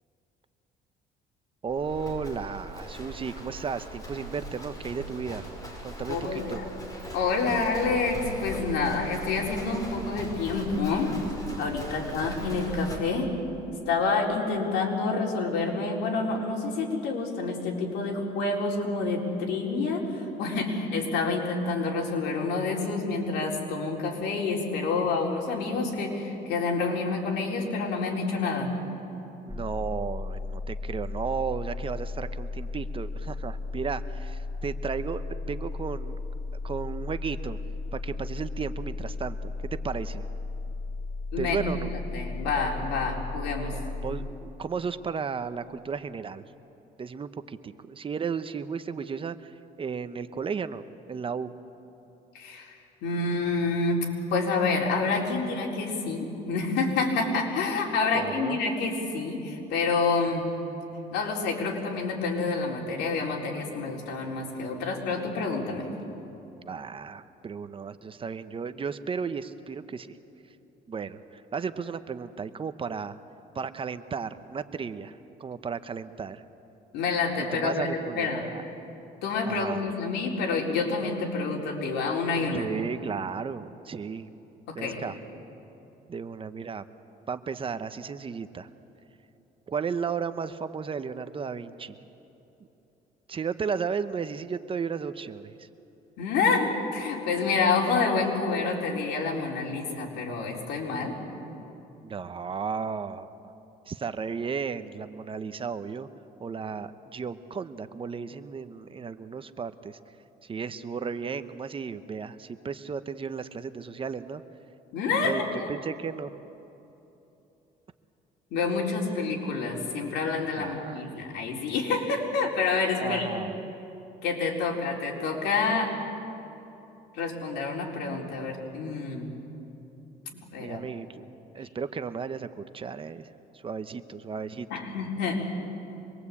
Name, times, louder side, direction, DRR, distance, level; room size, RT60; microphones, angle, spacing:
voice 1, 1.6-5.5 5.8-6.6 29.4-36.2 36.6-37.6 37.9-40.2 41.4-41.9 43.6-46.5 47.0-50.8 51.1-51.5 58.1-58.6 66.7-70.2 70.9-73.2 73.5-76.4 77.5-78.6 79.4-79.9 82.5-84.3 84.7-85.2 86.1-86.8 87.3-88.7 89.7-92.1 93.3-95.7 102.0-103.3 103.9-106.1 106.4-110.0 110.4-114.4 115.2-116.3 120.6-121.2 123.0-123.7 130.6-131.2 131.5-134.7, right 6 dB, 30° right, 11 dB, 0.9 m, -34 dB
Livestock farm animals working animals, 1.7-13.0, equal, 20° left, 5.5 m, -40 dB
voice 2, 6.1-6.6 7.1-11.1 11.6-13.3 13.9-28.7 41.3-41.8 42.1-43.8 52.3-60.5 61.1-65.9 76.9-78.4 79.2-82.7 84.7-85.0 96.2-101.2 114.9-115.7 118.5-123.3 124.2-125.9 127.1-129.3 130.3-130.8 134.7-135.4, left 4 dB, 85° left, 0 dB, 4.2 m, -28 dB
sound 1, 29.5-44.3, left 3 dB, 5° left, 1.0 m, -35 dB
25.5 x 22.0 x 8.5 m, 3.0 s
cardioid pair, 110°, 17 cm